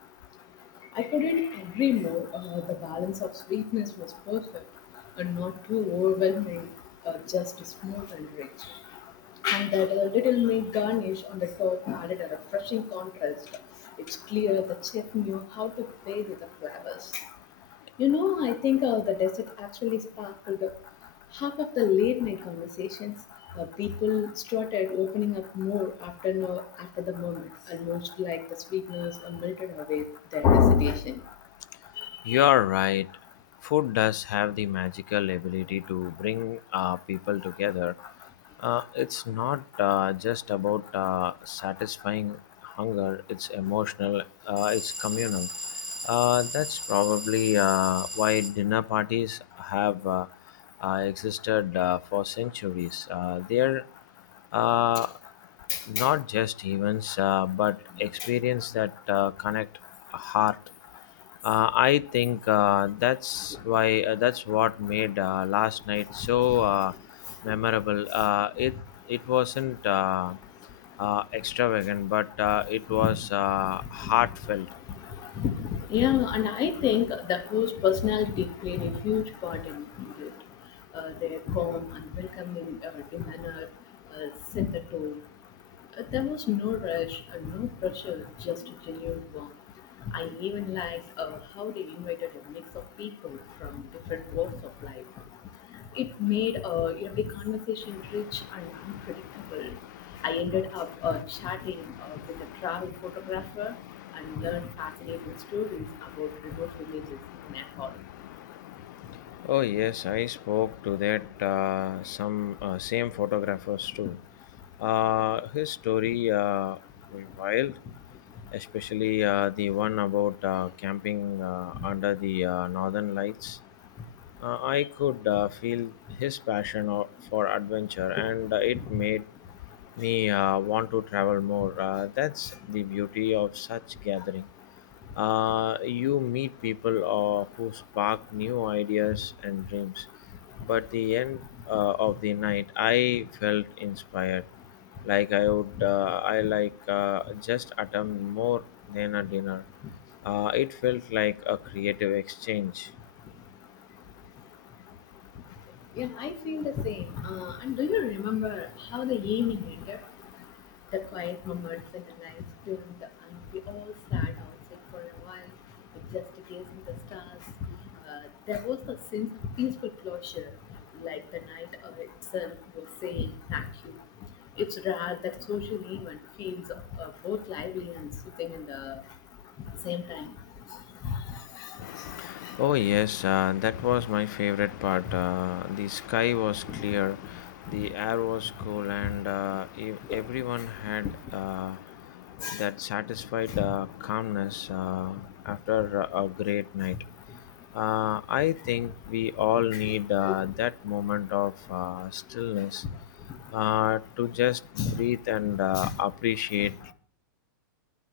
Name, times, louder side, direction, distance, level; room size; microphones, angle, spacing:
voice 1, 1.0-4.4 5.2-6.7 7.1-7.5 7.8-8.5 9.4-12.3 12.5-13.4 14.3-14.7 14.9-16.2 16.6-16.9 18.0-19.3 19.6-20.7 21.4-23.2 23.6-26.6 27.0-27.4 27.7-28.4 28.7-30.0 30.3-31.1 32.0-32.5 55.7-56.1 67.5-67.6 73.0-73.1 75.4-79.8 80.2-80.3 80.9-83.7 84.1-85.2 86.1-88.6 88.9-89.5 90.1-92.2 93.0-93.1 93.6-93.7 94.1-94.5 96.0-98.7 99.5-99.7 100.2-101.8 102.1-102.2 102.6-102.9 103.3-103.7 104.2-105.2 105.5-105.9 106.2-107.0 107.8-107.9 156.0-158.7 158.9-160.0 160.9-161.8 162.7-162.8 163.7-163.8 164.1-164.3 164.9-165.4 166.1-166.2 166.5-166.6 167.1-167.2 168.1-168.2 168.5-168.8 169.1-169.3 169.6-169.7 170.0-170.4 171.0-171.2 172.3-172.5 173.0-173.6 174.8-175.2 175.5-176.1 176.4-176.5 177.0-178.1 178.4-178.9 179.8-180.3 190.1-190.2 192.4-192.6 193.5-193.7 199.7-199.9 200.2-200.4 204.8-204.9 205.7-205.9, left 9 dB, 35° left, 2.4 m, -29 dB
voice 2, 32.2-33.1 33.6-37.9 38.6-42.4 42.6-45.5 46.0-50.3 50.8-53.8 54.5-55.1 55.9-59.7 60.1-60.6 61.4-66.9 67.4-68.7 69.1-70.4 71.0-74.7 98.2-100.2 101.8-102.8 103.2-105.6 106.1-106.2 106.5-114.2 114.8-116.8 117.1-117.7 118.5-123.6 124.4-125.9 126.2-127.1 127.3-129.2 130.0-134.5 135.2-140.1 140.6-141.4 141.7-144.4 145.0-148.6 148.9-149.6 150.2-152.9 181.8-192.2 192.5-197.0 197.7-202.8 203.5-206.9, left 13 dB, 60° left, 0.7 m, -28 dB
sound 1, 44.6-48.6, left 1 dB, ahead, 2.3 m, -36 dB
11.5 x 9.3 x 8.5 m
hypercardioid pair, 115°, 11 cm